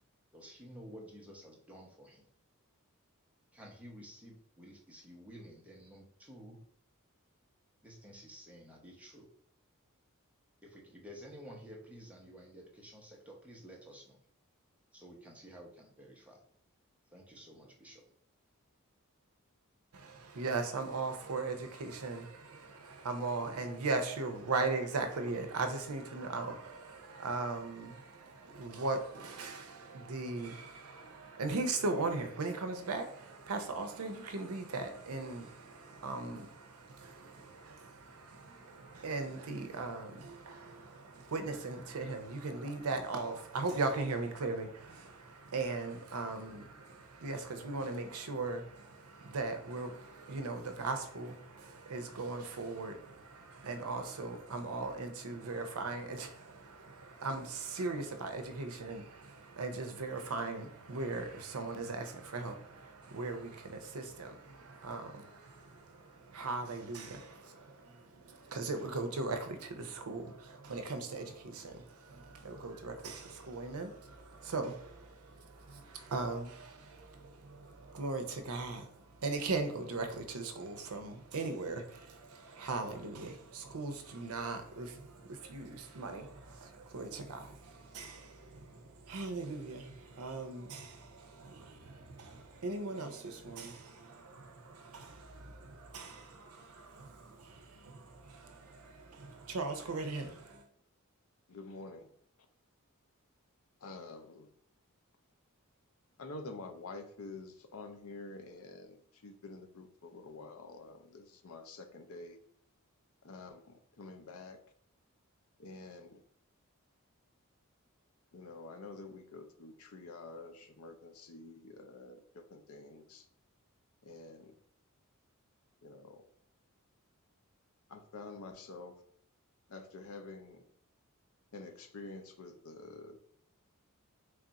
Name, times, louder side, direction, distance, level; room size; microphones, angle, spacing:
voice 1, 0.3-2.3 3.5-6.6 7.8-9.3 10.6-14.2 14.9-16.4 17.1-18.0, equal, 5° right, 0.7 m, -52 dB
voice 2, 19.9-100.6, right 3 dB, 75° right, 0.6 m, -39 dB
voice 3, 101.5-102.1 103.8-104.5 106.2-112.4 113.2-114.6 115.6-116.2 118.3-123.3 124.0-124.6 125.8-126.2 127.9-129.0 129.7-130.6 131.5-133.2, left 3 dB, 70° left, 0.6 m, -48 dB
3.2 x 2.4 x 4.0 m
head